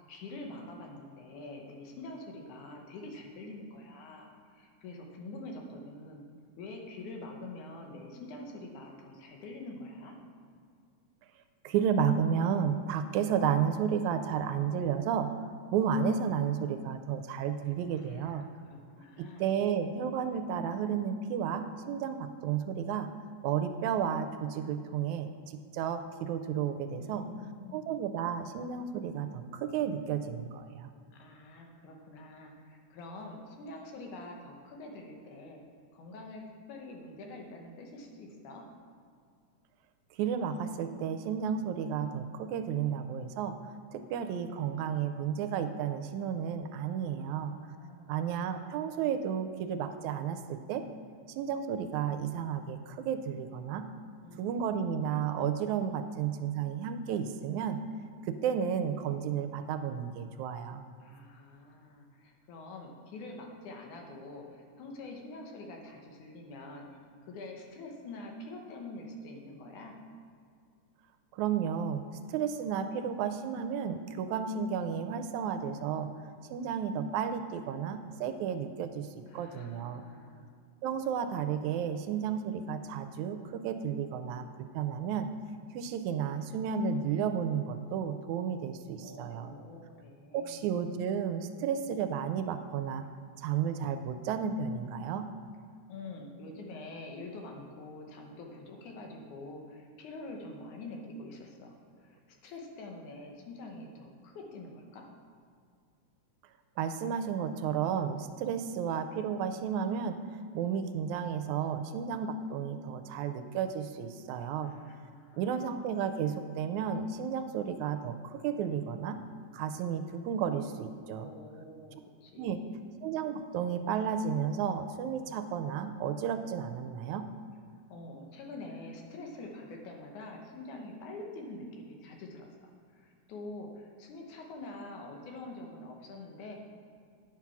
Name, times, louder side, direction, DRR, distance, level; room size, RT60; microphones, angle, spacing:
voice 1, 0.1-6.2 6.6-10.2 17.9-19.5 27.0-28.0 31.1-35.6 35.9-38.7 47.1-48.2 54.2-54.6 61.0-66.9 67.2-70.0 79.3-80.5 89.0-90.7 95.9-105.1 114.6-115.7 121.2-122.8 127.9-136.5, left 2 dB, 80° left, 1 dB, 2.6 m, -46 dB
voice 2, 11.6-15.3 15.7-18.4 19.4-23.1 23.4-27.2 27.7-30.9 40.2-43.5 43.9-47.5 48.1-50.8 51.4-53.9 54.4-57.8 58.3-60.8 71.3-76.1 76.5-79.1 79.3-80.0 80.8-84.5 84.7-85.3 85.7-89.5 90.3-93.0 93.4-95.3 106.8-110.2 110.5-114.7 115.4-119.2 119.5-121.3 122.4-122.6 123.0-127.3, right 7 dB, 80° right, 9 dB, 1.9 m, -32 dB
9.4 x 6.0 x 5.8 m, 2.3 s
omnidirectional pair, 3.5 m